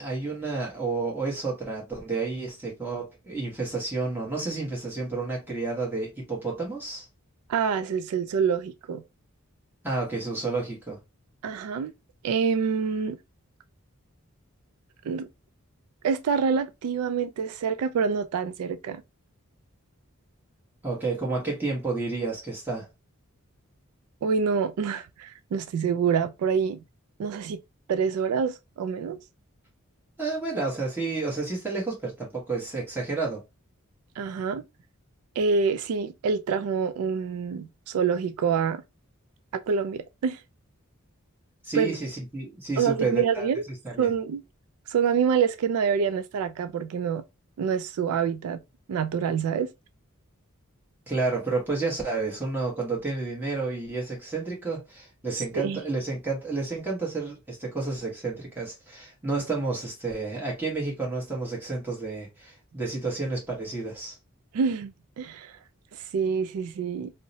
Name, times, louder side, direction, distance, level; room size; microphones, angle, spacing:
voice 1, 0.0-7.1 9.8-11.0 20.8-22.9 30.2-33.4 41.6-44.1 51.1-64.2, right 3 dB, 10° right, 1.0 m, -30 dB
voice 2, 7.5-9.0 11.4-11.9 12.2-13.2 15.0-15.3 16.0-19.0 24.2-26.8 27.2-27.6 27.9-29.2 34.2-34.6 35.4-38.8 39.7-40.4 41.7-42.0 42.8-43.6 44.0-44.4 44.9-47.2 47.6-48.6 48.9-49.7 55.5-55.8 64.5-65.6 65.9-67.1, right 6 dB, 85° right, 0.3 m, -26 dB
2.7 x 2.0 x 2.6 m
head